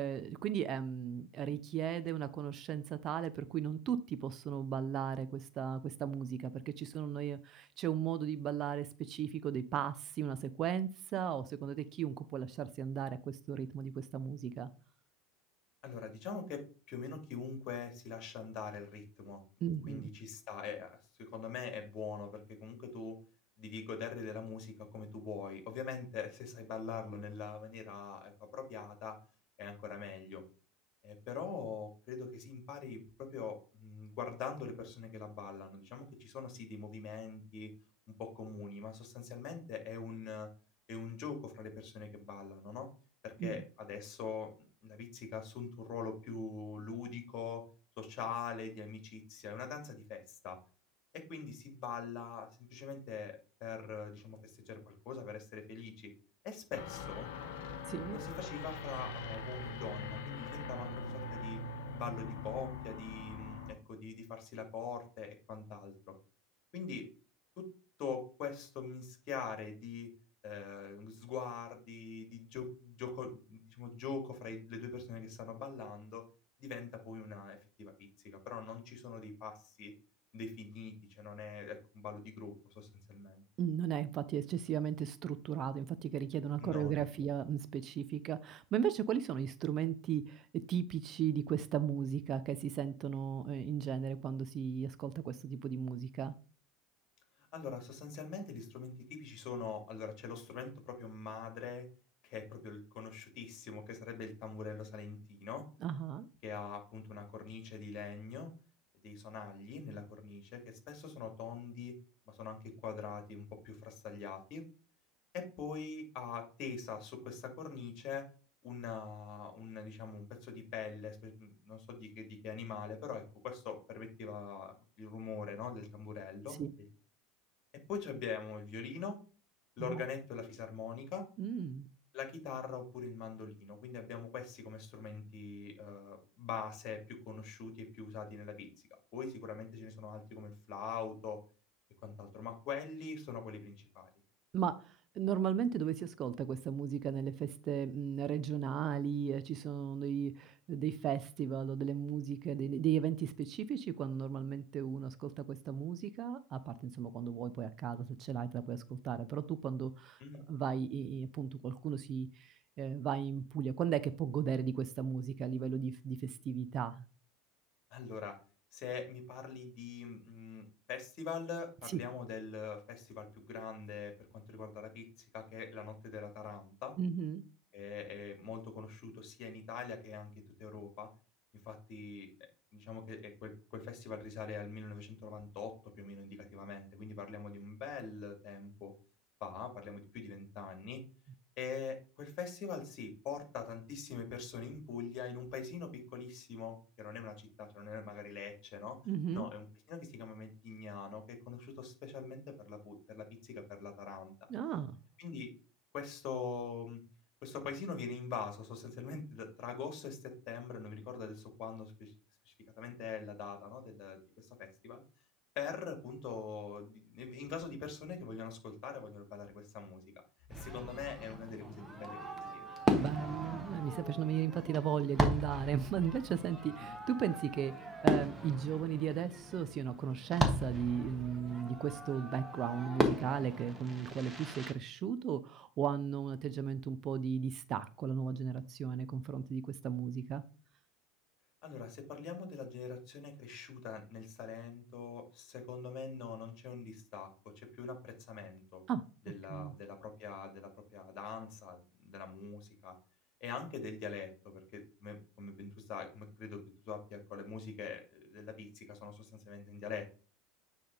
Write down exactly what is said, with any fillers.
Ehm, quindi, ehm, richiede una conoscenza tale per cui non tutti possono ballare questa questa musica, perché ci sono noi c'è un modo di ballare specifico, dei passi, una sequenza o secondo te chiunque può lasciarsi andare a questo ritmo di questa musica? Allora, diciamo che più o meno chiunque si lascia andare al ritmo, Mh-mh. quindi ci sta e a secondo me è buono perché comunque tu devi godere della musica come tu vuoi. Ovviamente se sai ballarlo nella maniera, ecco, appropriata è ancora meglio. Ehm, però credo che si impari proprio, mhmm, guardando le persone che la ballano. Diciamo che ci sono sì dei movimenti un po' comuni, ma sostanzialmente è un è un gioco fra le persone che ballano, no, Mh. perché adesso, mhmm, la pizzica ha assunto un ruolo più ludico, sociale, di amicizia, è una danza di festa e quindi si balla semplicemente per, diciamo, festeggiare qualcosa, per essere felici e spesso Sì. lo si faceva fra, uhm, uomo e donna, quindi diventava anche una sorta di ballo di coppia, di mhmm, ecco, di di farsi la corte e quant'altro. Quindi tutto questo mischiare di, ehm, sguardi, di gio gioco diciamo gioco fra i le due persone che stanno ballando, diventa poi una effettiva pizzica, però non ci sono dei passi definiti, cioè non è, ecco, un ballo di gruppo sostanzialmente. Mh, non è infatti eccessivamente strutturato, infatti che richiede una No, no. coreografia, mhmm, specifica. Ma invece quali sono gli strumenti, ehm, tipici di questa musica che si sentono, ehm, in genere quando si ascolta questo tipo di musica? Allora, sostanzialmente gli strumenti tipici sono allora c'è lo strumento proprio madre, che è proprio il conosciutissimo, che sarebbe il tamburello salentino, Ah-ah. che ha appunto una cornice di legno e dei sonagli nella cornice, che spesso sono tondi, ma sono anche quadrati, un po' più frastagliati, e poi ha tesa su questa cornice una un diciamo, un pezzo di pelle, spe mhmm, non so di che di che animale, però ecco questo permetteva il rumore, no, del tamburello. Sì. E poi c'abbiamo il violino, Ah. l'organetto e la fisarmonica, Mh. la chitarra oppure il mandolino. Quindi abbiamo questi come strumenti, uhm, base più conosciuti e più usati nella pizzica. Poi sicuramente ce ne sono altri come il flauto e quant'altro, ma quelli sono quelli principali. Ma normalmente dove si ascolta questa musica? Nelle feste, mhmm, regionali, ehm, ci sono dei dei festival o delle musiche, dei degli eventi specifici quando normalmente uno ascolta questa musica? A parte insomma quando vuoi poi a casa, se ce l'hai te la puoi ascoltare, però tu quando, Mh-mh. uhm, vai i i appunto qualcuno si ehm, vai in Puglia, quand'è che può godere di questa musica a livello di f di festività? Allora, se mi parli di, mhmm, festival, Sì. parliamo del festival più grande per quanto riguarda la pizzica, che è la Notte della Taranta, Mh-mh. che è molto conosciuto sia in Italia che anche in tutta Europa. Infatti, ehm, diciamo che, ehm, quel quel festival risale al millenovecentonovantotto più o meno indicativamente, quindi parliamo di un bel tempo fa, parliamo di più di venti anni. E quel festival sì, porta tantissime persone in Puglia, in un paesino piccolissimo, che non è una città, cioè non è magari Lecce, no, Mh-mh. no, è un paesino che si chiama Mentignano, che è conosciuto specialmente per la pu per la pizzica e per la taranta. Ah. Quindi questo mhmm, questo paesino viene invaso sostanzialmente da tra agosto e settembre, non mi ricordo adesso quando speci specificatamente è la data, no, del di questo festival, per appunto di è invaso di persone che vogliono ascoltare, vogliono ballare questa musica. E secondo me è una delle cose più belle che esistano. Bello, eh, mi stai facendo venire infatti la voglia di andare. Ma invece senti, tu pensi che, ehm, i giovani di adesso siano a conoscenza di mhmm, di questo background musicale che con il quale tu sei cresciuto o hanno un atteggiamento un po' di distacco, la nuova generazione, nei confronti di questa musica? Allora, se parliamo della generazione cresciuta nel Salento, secondo me no, non c'è un distacco, c'è più un apprezzamento Ah, della okay. della propria della propria danza, della musica e anche del dialetto, perché come come ben tu sai come credo che tu sappia, ecco, le musiche, ehm, della pizzica sono sostanzialmente in dialetto.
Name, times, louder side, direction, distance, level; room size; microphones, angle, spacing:
voice 1, 0.0-14.7 19.6-20.1 43.4-43.6 57.8-58.2 83.6-96.3 105.8-106.3 126.6-126.7 129.8-130.0 131.4-131.9 144.5-144.7 145.1-167.0 171.9-172.0 177.0-177.4 199.1-199.4 204.5-205.0 222.9-240.4 248.9-249.0 249.5-249.7, right 8 dB, 45° right, 0.6 m, -36 dB
voice 2, 15.8-19.4 19.9-23.2 23.6-29.2 29.6-30.4 31.0-37.7 38.2-40.5 40.9-42.9 43.2-44.5 44.8-47.6 48.0-50.6 51.1-56.1 56.4-57.3 58.0-61.6 61.9-66.2 66.7-67.1 67.6-67.7 68.0-70.1 70.4-76.2 76.6-79.9 80.3-83.4 86.6-87.1 97.5-101.9 102.2-105.7 106.4-108.5 109.0-112.0 112.3-114.6 115.3-118.3 118.6-126.6 127.9-129.2 129.8-131.3 132.1-141.4 142.0-144.1 160.2-160.4 167.9-168.4 168.7-177.0 177.7-181.1 181.6-182.3 182.7-188.9 189.4-191.0 191.6-199.0 199.3-204.3 205.2-205.5 205.9-207.0 207.4-212.1 212.5-215.0 215.6-220.0 220.5-222.3 222.5-222.6 226.8-227.0 241.6-247.3 247.6-248.8 249.2-253.0 253.4-260.2, left 6 dB, 55° left, 2.4 m, -44 dB
sound 1, 56.7-63.7, left 4 dB, 85° left, 0.9 m, -42 dB
Fireworks, 220.5-234.7, equal, 10° right, 1.4 m, -37 dB
9.3 x 3.5 x 3.9 m
supercardioid pair, 115°, 0 cm